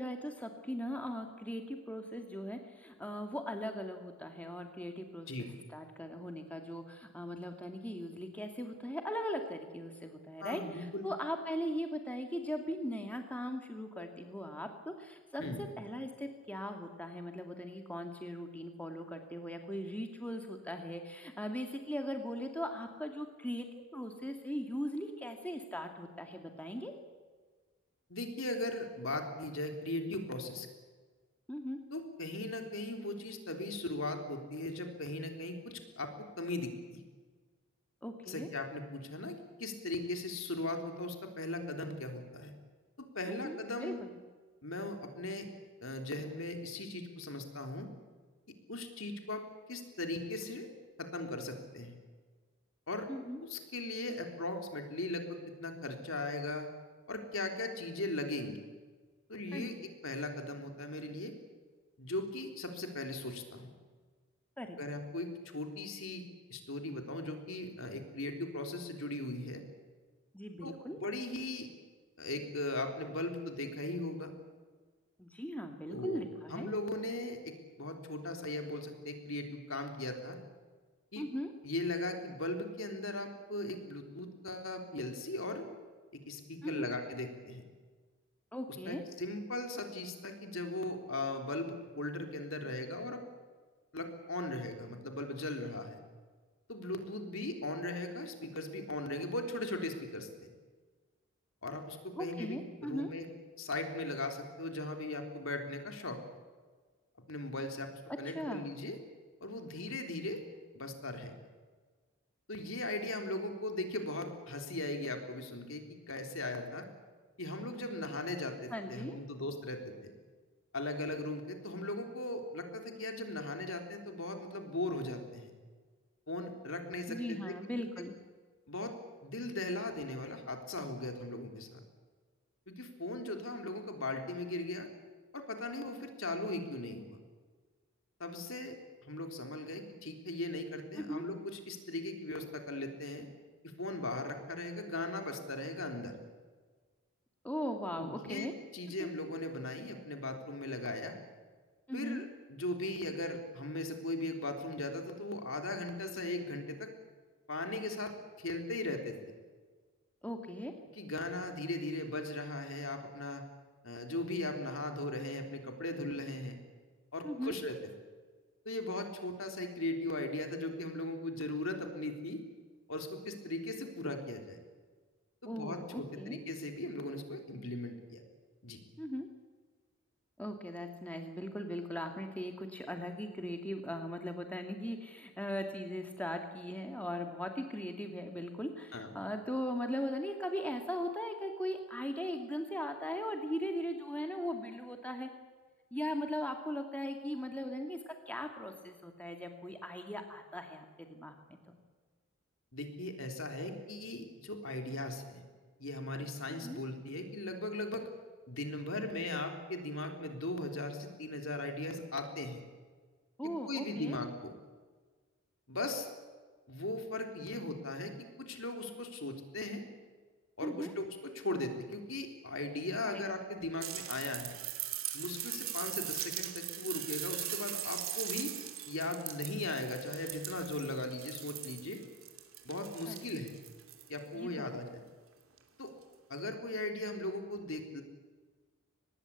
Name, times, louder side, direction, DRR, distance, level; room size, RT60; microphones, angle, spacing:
voice 1, 0.0-23.7 23.9-26.9 31.5-31.8 38.0-38.5 43.3-44.1 53.1-53.4 59.5-59.9 64.6-64.8 70.3-71.0 75.2-76.7 81.2-81.5 86.6-86.9 88.5-89.0 102.1-103.1 108.3-108.7 118.7-119.2 127.1-128.2 141.0-141.2 147.4-148.5 149.0-149.1 151.9-152.2 160.2-160.7 167.2-167.6 175.4-176.4 179.0-179.3 180.4-195.3 195.9-201.3 201.7-201.8 206.5-206.8 213.4-214.2 220.6-220.9 223.0-223.2 233.1-233.4 234.3-234.8, equal, 5° left, 4 dB, 2.2 m, -39 dB
voice 2, 10.4-11.1 15.4-15.6 28.1-30.7 31.9-36.1 36.4-37.0 38.3-42.5 43.0-44.0 44.6-45.5 45.8-47.9 48.7-49.4 49.7-50.7 51.0-52.0 52.9-53.1 53.5-56.7 57.1-58.6 59.3-59.7 60.0-61.3 62.0-63.7 64.8-66.2 66.5-69.6 70.6-71.7 72.2-74.3 75.9-76.2 76.5-80.4 81.1-81.2 81.6-85.6 86.1-87.6 88.9-93.2 93.9-96.0 96.7-100.5 101.6-103.3 103.6-106.2 107.3-107.9 108.2-109.0 109.4-110.4 110.7-111.3 112.5-116.9 117.4-120.1 120.7-125.5 126.3-127.8 128.7-128.9 129.2-131.8 132.7-134.9 135.3-137.2 138.2-138.8 139.1-143.3 143.6-146.1 148.0-148.5 148.7-151.2 151.9-156.9 157.5-159.2 160.9-163.4 163.8-166.6 167.1-167.8 168.7-172.4 172.9-174.6 175.4-178.2 178.6-178.8 188.9-189.1 202.7-205.4 205.8-208.1 208.5-212.6 213.4-214.5 215.7-216.1 216.7-218.1 218.4-219.8 220.6-224.5 225.1-228.5 228.9-232.0 232.6-233.5 234.1-235.0 235.8-235.9 236.3-238.0, left 2 dB, 75° left, 5 dB, 3.6 m, -38 dB
sound 1, 223.8-234.2 235.6-235.7, right 13 dB, 85° right, 2.6 m, -40 dB
24.5 x 20.0 x 8.4 m, 1.4 s
head